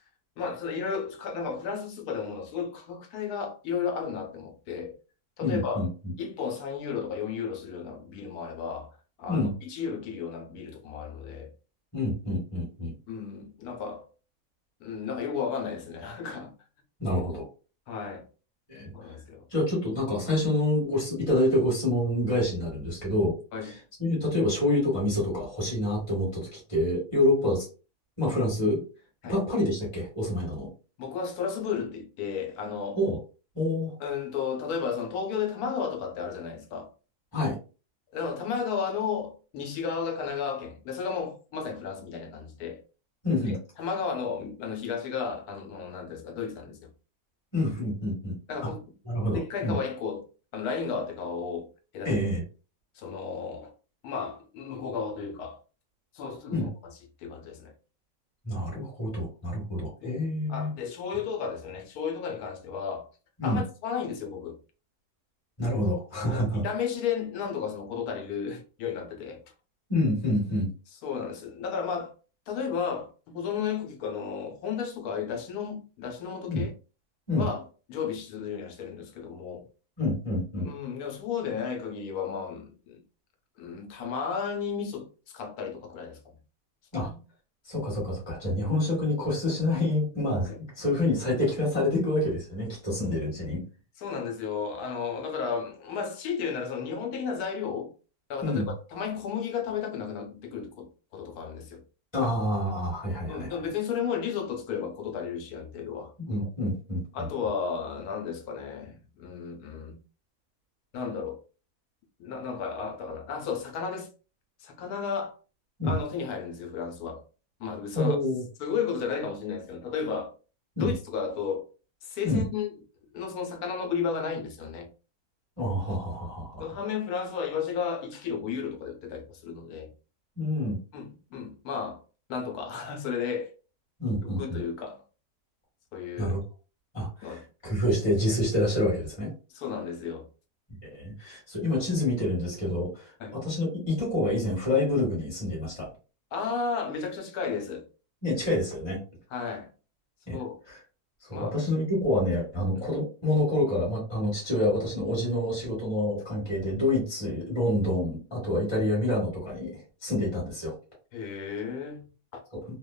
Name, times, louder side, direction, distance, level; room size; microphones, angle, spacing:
voice 1, 0.4-4.9 5.4-5.8 6.2-8.9 9.2-11.5 13.1-14.1 14.8-16.6 17.1-17.2 17.9-18.3 18.9-19.5 23.5-23.8 29.2-29.4 31.0-33.0 34.0-36.9 38.1-42.8 43.4-46.9 48.5-48.9 49.2-51.7 51.9-52.2 53.0-53.7 54.0-55.6 56.1-56.7 57.2-57.7 60.0-63.1 63.4-64.6 66.3-69.4 71.0-72.2 72.5-76.7 77.4-79.7 80.6-83.0 83.6-86.3 86.9-87.2 90.5-90.6 94.0-97.9 98.3-101.8 102.2-102.3 103.3-106.1 107.1-110.0 110.9-111.4 112.2-114.1 114.6-115.4 115.8-117.2 117.6-118.2 118.6-120.3 120.8-121.7 122.0-122.7 123.1-124.9 126.6-129.9 130.9-132.0 132.3-133.5 134.4-135.0 135.9-136.4 137.2-137.8 139.5-140.3 143.2-143.4 146.3-147.9 149.3-149.7 150.3-150.6 151.3-151.6 152.7-152.9 161.1-162.4, left 6 dB, 80° left, 1.1 m, -33 dB
voice 2, 5.4-5.9 9.3-9.5 11.9-12.9 17.0-17.5 18.7-18.9 19.5-23.4 23.6-23.7 24.0-27.7 28.2-28.8 29.2-30.7 33.0-33.2 33.5-34.0 37.3-37.6 43.2-43.6 47.5-48.4 49.0-49.8 52.0-52.4 56.5-56.7 58.4-60.7 63.4-63.6 65.6-66.6 69.9-70.7 76.5-76.7 77.3-77.5 80.0-80.7 86.9-87.1 87.6-93.6 98.4-98.7 102.1-103.6 106.2-107.3 115.8-116.0 117.9-118.4 120.8-120.9 122.2-122.4 125.6-126.7 130.4-130.8 134.0-134.6 136.2-136.4 136.9-137.4 137.6-139.3 140.8-145.9 148.2-149.0 150.3-150.4 150.7-150.8 151.3-160.7 162.5-162.8, left 1 dB, 20° left, 1.2 m, -27 dB
2.8 x 2.1 x 2.3 m
omnidirectional pair, 1.6 m